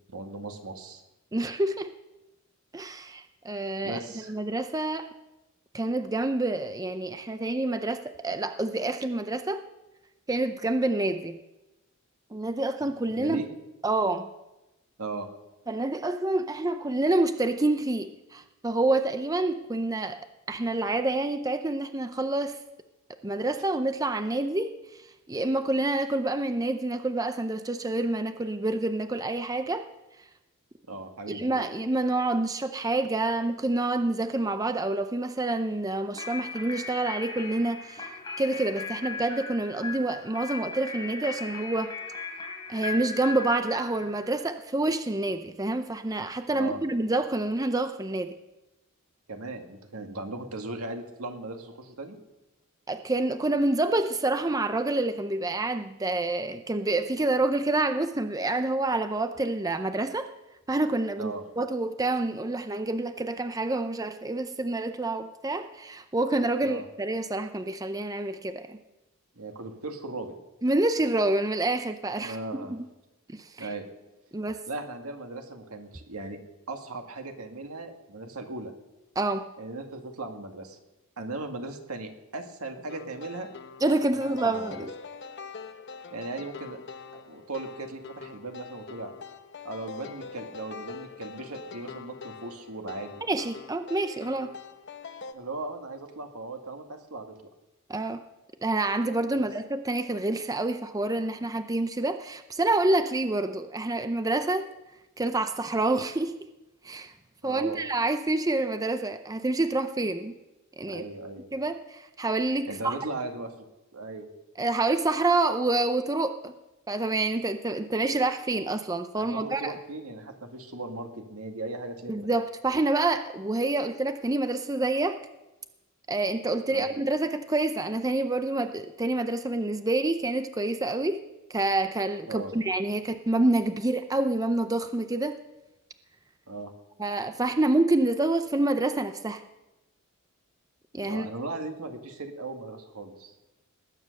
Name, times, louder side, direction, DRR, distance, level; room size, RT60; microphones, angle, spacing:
voice 1, 0.1-1.0 3.8-4.3 13.1-13.5 15.0-15.3 30.9-31.7 46.5-46.8 49.3-52.2 61.2-61.4 66.6-66.8 69.4-70.4 72.2-72.7 73.6-73.9 74.7-76.4 76.7-78.7 79.6-80.8 81.2-83.5 84.1-84.7 86.1-86.8 87.1-89.1 89.6-93.2 95.3-97.3 99.3-99.5 107.4-107.8 110.9-111.4 112.7-113.5 113.9-114.3 119.2-122.3 126.7-126.8 132.3-132.5 136.5-136.7 141.1-143.3, right 2 dB, 80° right, 5 dB, 1.9 m, -37 dB
voice 2, 1.3-1.9 2.7-5.1 5.7-9.6 10.3-11.4 12.3-13.4 13.8-14.3 15.7-20.2 20.5-22.6 23.2-29.9 31.3-41.9 42.7-48.3 52.9-60.3 60.7-68.8 70.6-72.9 73.3-73.7 74.3-74.6 79.2-79.5 83.8-84.9 93.3-94.5 97.9-98.2 98.6-104.7 105.2-106.4 106.8-107.1 107.4-110.4 110.8-111.0 111.5-112.9 114.6-116.5 116.9-119.8 122.1-125.2 126.1-131.2 131.5-135.4 137.0-139.4 140.9-141.3, right 2 dB, 15° right, 9 dB, 0.5 m, -27 dB
sound 1, 36.2-44.5, left 4 dB, 20° left, 3.6 m, -38 dB
sound 2, 82.9-95.3, left 5 dB, 55° left, 0.9 m, -43 dB
19.5 x 9.2 x 6.5 m, 0.99 s
head